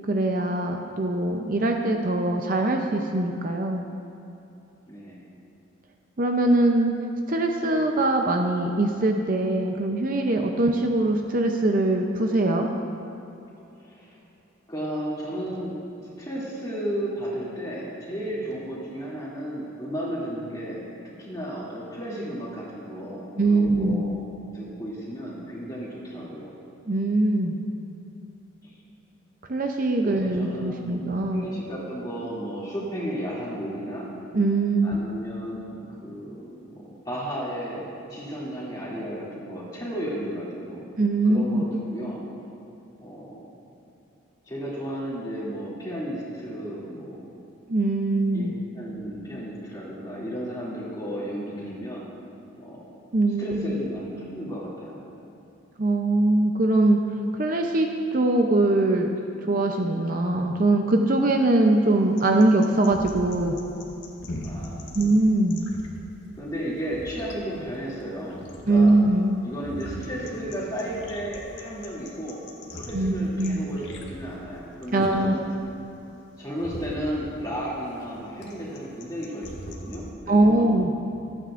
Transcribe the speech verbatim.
그래야 또 일할 때 더 잘할 수 있으니까요. 그러면은 스트레스가 많이 있을 때 그럼 휴일에 어떤 식으로 스트레스를 푸세요? 그러니까 저는 스트레스 받을 때 제일 좋은 것 중에 하나는 음악을 듣는 게 특히나 어떤 클래식 음악 같은 거 그런 음. 거 듣고 있으면 굉장히 좋더라고요. 음. 그래서 클래식을 저는 들으시는구나. 클래식 같은 거 뭐 쇼팽의 야상곡이나 음. 아니면 그 뭐 바하의 지선양의 아리아 같은 거 첼로 연주 같은 거 그런 거 음. 듣고요. 어 제가 좋아하는 인제 뭐 피아니스트 뭐 음. 이찬 피아니스트라든가 이런 사람들 거 연주 들으면 어 스트레스가 음. 좀 많이 풀리는 것 같아요. 어 그럼 클래식 쪽을 좋아하시는구나. 저는 그쪽에는 좀 아는 게 없어 가지고. 아. 음. 근데 이게 취향이 좀 변했어요. 그러니까 음. 이거는 인제 스트레스가 쌓일 때 함정이고 클래식을 음. 계속 오래 듣지는 않아요. 그런데 아. 저는 젊었을 때는 락이나 뭐 헤비메탈을 굉장히 좋아했었거든요. 그래서 어.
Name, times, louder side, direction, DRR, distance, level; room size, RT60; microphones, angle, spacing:
voice 1, 0.1-3.9 6.2-6.9 7.3-12.7 23.4-24.0 26.9-27.6 29.5-31.4 34.3-35.0 41.0-41.6 47.7-48.5 53.1-53.6 55.8-57.0 57.3-59.1 59.4-63.6 64.9-65.6 68.7-69.4 72.9-73.6 74.9-75.4 80.3-80.9, right 2 dB, 45° right, 3 dB, 0.6 m, -22 dB
voice 2, 4.9-5.2 13.8-14.2 14.7-24.2 24.5-26.6 28.6-28.7 30.0-31.0 31.3-34.1 34.8-40.8 41.2-42.2 43.0-43.5 44.5-47.2 48.3-48.5 48.7-52.1 52.6-52.9 53.4-55.0 64.4-64.9 66.4-68.4 68.7-69.0 69.4-75.4 76.4-80.7, equal, 20° left, -7 dB, 2.6 m, -34 dB
sound 1, 61.0-80.1, left 1 dB, 65° left, 1.6 m, -41 dB
23.5 x 9.1 x 2.5 m, 2.8 s
head